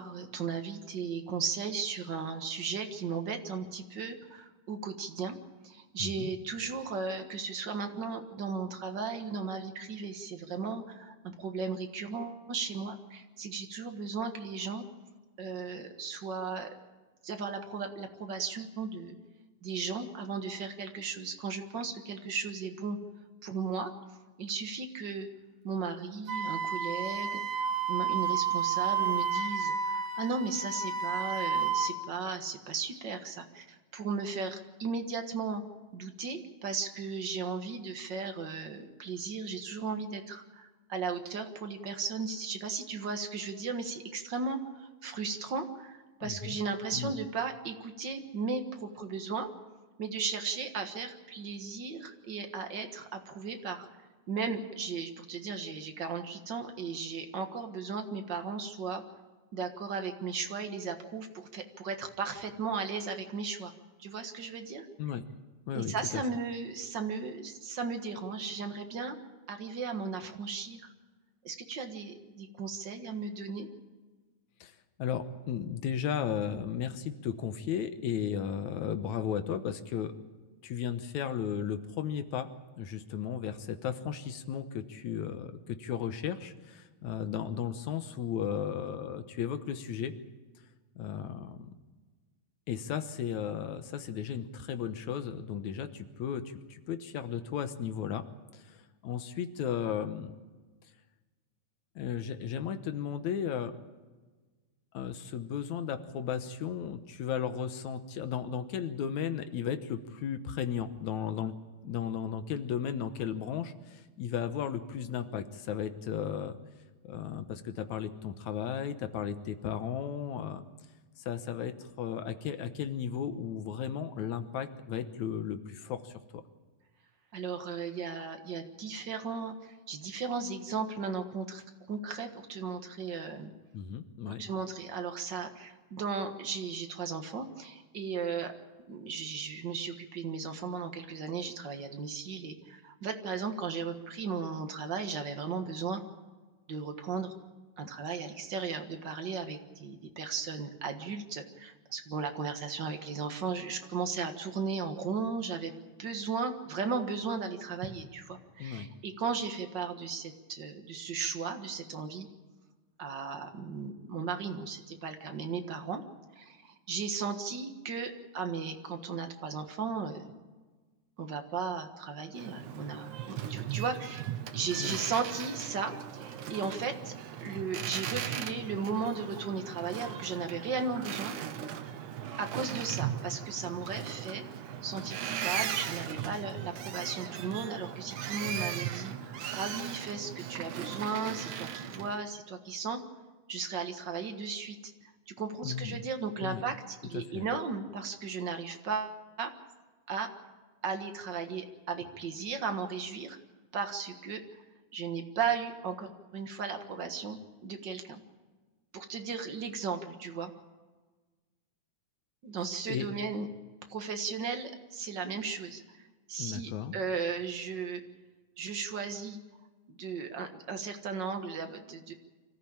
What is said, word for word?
Heu, ton avis, tes conseils sur un sujet qui m'embête un petit peu au quotidien. Mmh mh. J'ai toujours, heu, que ce soit maintenant dans mon travail ou dans ma vie privée, c'est vraiment un problème récurrent chez moi. C'est que j'ai toujours besoin que les gens, heu, soient d'avoir l'approba l'approbation de des gens avant de faire quelque chose. Quand je pense que quelque chose est bon pour moi, il suffit que mon mari, un collègue, ma une responsable me dise: «Ah non, mais ça c'est pas, heu, c'est pas c'est pas super ça», pour me faire immédiatement douter parce que j'ai envie de faire, heu, plaisir. J'ai toujours envie d'être à la hauteur pour les personnes. Je sais pas si tu vois ce que je veux dire, mais c'est extrêmement frustrant parce Mmh que mh. j'ai l'impression de Mmh. pas écouter mes propres besoins, mais de chercher à faire plaisir et à être approuvée par même j'ai pour te dire, j'ai j'ai quarante-huit ans et j'ai encore besoin que mes parents soient d'accord avec mes choix et les approuvent pour fai pour être parfaitement à l'aise avec mes choix. Tu vois ce que je veux dire? Mouais. Ouais, Et ouais, ça, tout à ça fait. me ça me ça me dérange. J'aimerais bien arriver à m'en affranchir. Est-ce que tu as des des conseils à me donner? Alors, mmh, déjà, heu, merci de te confier et heu, bravo à toi parce que tu viens de faire le le premier pas justement vers cet affranchissement que tu, heu, que tu recherches, heu, dans dans le sens où, heu, tu évoques le sujet. Hem et ça, c'est, heu, ça, c'est déjà une très bonne chose. Donc déjà, tu peux tu tu peux être fier de toi à ce niveau-là. Ensuite, hem, heu, j'ai j'aimerais te demander, heu heu, ce besoin d'approbation, tu vas le ressentir dans dans quel domaine il va être le plus prégnant? Dans dans l dans dans dans quel domaine, dans quelle branche il va avoir le plus d'impact? Ça va être, heu heu, parce que tu as parlé de ton travail, tu as parlé de tes parents, heu, ça ça va être, heu, à quel à quel niveau où vraiment l'impact va être le le plus fort sur toi? Alors, heu, il y a il y a différents j'ai différents exemples maintenant contre concrets pour te montrer, heu, Mmh mh. pour Mouais. te montrer. Alors ça dans j'ai j'ai trois enfants et heu, je je je me suis occupée de mes enfants pendant quelques années, j'ai travaillé à domicile et en fait, par exemple, quand j'ai repris mon mon travail, j'avais vraiment besoin de reprendre un travail à l'extérieur, de parler avec des des personnes adultes parce que bon, la conversation avec les enfants, je je commençais à tourner en rond, j'avais besoin, vraiment besoin d'aller travailler, tu vois? Mouais. Et quand j'ai fait part de cette, heu, de ce choix, de cette envie à m mon mari, non, c'était pas le cas, mais mes parents, j'ai senti que: «Ah mais quand on a trois enfants, heu, on va pas travailler, alors on a» on tu tu vois? J'ai j'ai senti ça et en fait, le j'ai reculé le moment de retourner travailler alors que j'en avais réellement besoin à cause de ça. Parce que ça m'aurait fait sentir coupable, je n'avais pas le l'approbation de tout le monde alors que si tout le monde m'avait dit: «Ah oui, fais ce que tu as besoin, c'est toi qui vois, c'est toi qui sens», je serais allée travailler de suite. Tu comprends ce que je veux Mmh. dire? Donc Ouais, l'impact, tout il à est fait. énorme parce que je n'arrive pas à aller travailler avec plaisir, à m'en réjouir parce que je n'ai pas eu, encore une fois, l'approbation de quelqu'un. Pour te dire l'exemple, tu vois? Dans ce Et domaine professionnel, c'est la même chose. Si, d'accord. heu, je je choisis de un un certain angle d'av de de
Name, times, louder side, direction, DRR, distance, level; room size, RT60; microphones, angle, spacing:
voice 1, 0.0-5.4 5.6-14.8 15.4-16.7 17.2-19.2 19.6-23.0 23.4-23.9 24.4-25.3 25.6-27.4 27.9-35.6 35.9-49.5 50.0-53.9 54.3-59.0 59.5-63.7 64.0-64.9 65.7-69.2 69.5-70.8 71.4-73.7 127.3-133.5 134.4-138.5 138.9-146.0 146.7-147.3 147.8-162.3 163.0-166.0 166.4-170.3 171.2-174.3 174.5-177.1 177.4-181.4 182.4-184.4 184.8-193.0 193.5-199.5 200.1-200.3 200.8-203.4 203.7-204.4 204.9-208.2 208.9-210.5 212.4-213.5 213.9-218.0 218.6-219.4 219.9-222.1, right 5 dB, 45° right, 6 dB, 1.8 m, -36 dB
Wind instrument woodwind instrument, 26.3-31.9, right 6 dB, 70° right, 2.9 m, -31 dB
voice 2, 46.2-46.6 46.9-47.1 65.0-65.2 65.7-66.2 74.6-74.7 75.0-80.1 80.6-82.5 82.8-90.1 91.0-91.7 92.7-98.2 98.5-98.8 99.0-100.3 102.0-103.7 104.9-111.5 111.8-116.6 117.0-120.6 121.2-126.4 133.7-134.4 158.6-158.9 174.8-175.0 195.6-196.0 196.4-196.6 197.1-197.5 212.9-213.1 216.4-217.0, left 8 dB, 75° left, 10 dB, 2.4 m, -35 dB
Boat Water vehicle, 172.3-192.2, right 10 dB, 85° right, 2.5 m, -38 dB
25.0 x 14.5 x 8.8 m, 1.3 s
omnidirectional pair, 3.4 m